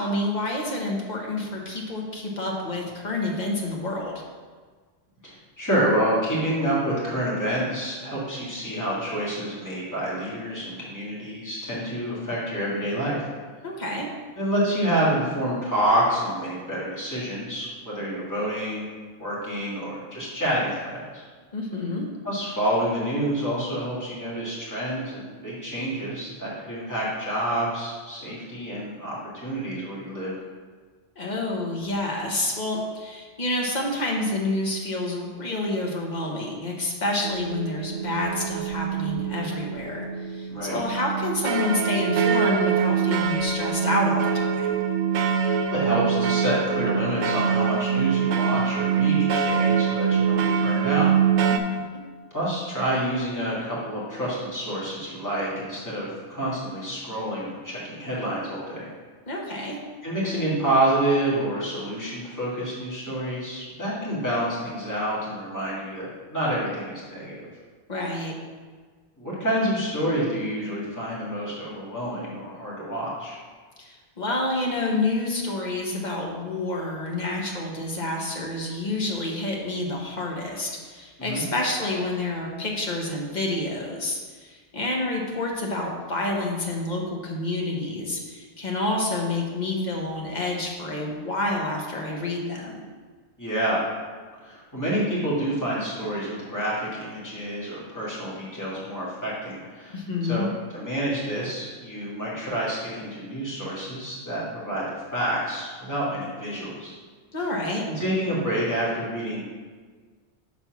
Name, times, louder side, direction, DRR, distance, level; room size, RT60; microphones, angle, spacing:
voice 1, 0.0-4.2 13.6-14.1 21.5-22.1 31.2-44.8 51.9-52.0 59.3-59.8 67.9-68.4 73.8-92.8 99.9-100.5 107.3-107.8, left 2 dB, 40° left, -1 dB, 1.2 m, -28 dB
voice 2, 5.2-13.3 14.4-18.9 19.2-21.2 22.2-30.3 40.5-40.8 45.5-51.1 52.3-58.9 60.0-67.5 69.2-73.4 81.2-81.5 93.4-93.8 94.4-100.5 100.7-104.8 105.1-106.9 107.9-109.4, right 1 dB, 15° left, -8 dB, 2.0 m, -28 dB
sound 1, 37.2-51.6, right 7 dB, 80° right, 0.9 m, -24 dB
6.2 x 4.3 x 5.9 m, 1.5 s
omnidirectional pair, 1.1 m